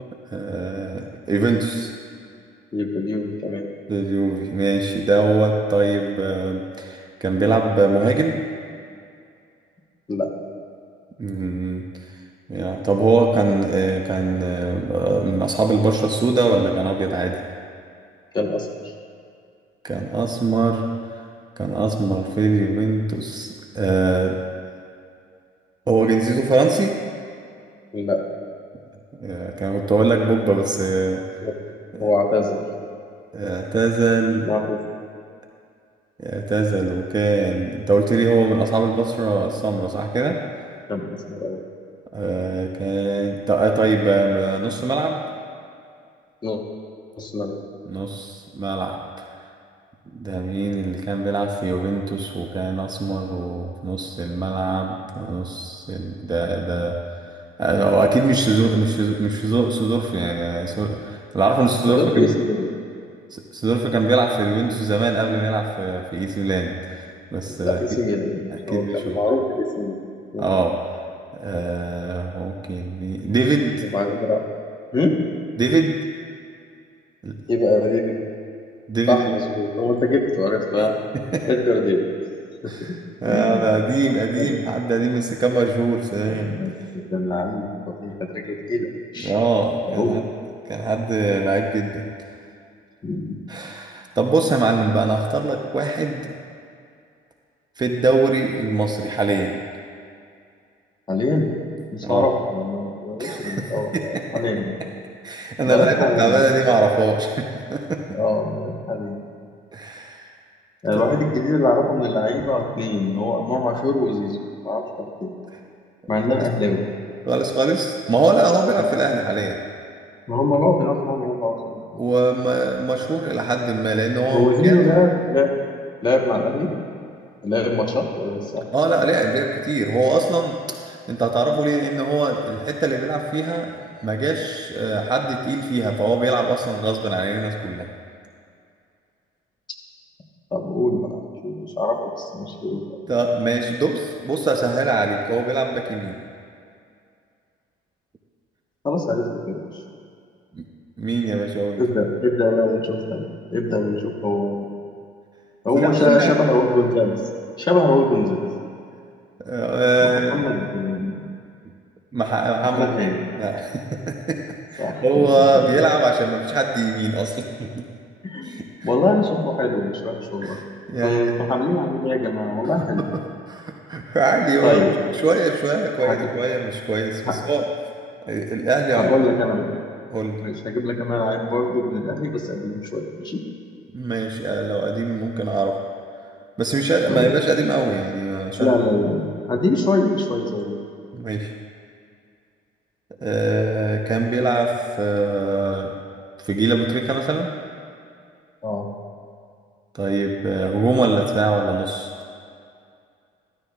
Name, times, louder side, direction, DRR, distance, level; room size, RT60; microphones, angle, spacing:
voice 1, 0.3-1.9 3.9-8.3 11.2-11.8 12.5-17.4 19.8-20.9 21.6-24.4 25.9-26.9 29.2-31.2 31.9-32.0 33.3-34.5 36.2-40.4 42.1-45.2 47.9-49.2 50.1-57.0 57.6-62.3 63.3-67.0 67.3-67.8 68.5-69.2 70.4-70.8 71.3-73.8 75.6-76.0 77.2-77.4 78.9-79.4 81.1-81.5 82.7-83.0 83.2-86.6 89.2-90.2 90.7-92.0 93.5-96.3 97.8-99.6 102.0-102.3 103.2-104.2 105.2-108.0 109.7-110.3 111.0-111.1 116.0-116.4 117.3-119.6 122.0-125.0 128.7-130.6 130.8-133.8 134.0-137.9 143.1-146.2 150.5-150.6 151.0-151.8 155.7-156.3 159.4-160.4 162.1-163.1 163.4-164.4 164.7-167.8 168.4-168.9 170.4-170.6 170.9-171.3 173.0-173.1 173.5-174.8 175.2-177.6 178.2-179.1 180.1-180.4 183.9-185.8 186.6-188.8 191.1-191.5 193.2-195.9 196.4-197.5 199.9-202.1, right 3 dB, 25° right, 3 dB, 0.8 m, -22 dB
voice 2, 2.7-3.7 10.1-10.3 18.3-18.9 27.9-28.2 31.4-31.5 32.0-32.6 34.4-34.8 40.9-41.6 46.4-46.6 47.2-47.6 61.9-62.7 67.6-70.0 70.3-70.5 73.9-74.5 74.9-75.2 77.5-78.2 79.1-80.9 81.5-82.0 82.6-82.7 83.2-83.6 84.3-84.5 86.3-89.3 89.9-90.2 93.0-93.4 101.1-101.6 101.9-104.8 105.7-106.4 108.1-109.2 110.8-114.4 114.6-115.4 116.1-116.9 118.8-118.9 120.3-122.0 124.3-125.6 126.0-126.7 127.4-128.6 140.5-143.0 148.8-149.6 151.8-153.2 153.5-154.7 155.6-157.2 157.6-158.4 160.0-161.3 162.6-163.2 164.8-165.3 165.5-165.8 168.2-170.6 171.0-173.0 174.6-175.0 176.0-176.3 177.2-177.4 179.0-179.7 180.4-183.4 187.1-187.3 188.6-190.8 198.6-198.9, left 2 dB, 25° left, 2 dB, 1.2 m, -22 dB
14.5 x 13.0 x 2.4 m, 2.3 s
cardioid pair, 110°, 17 cm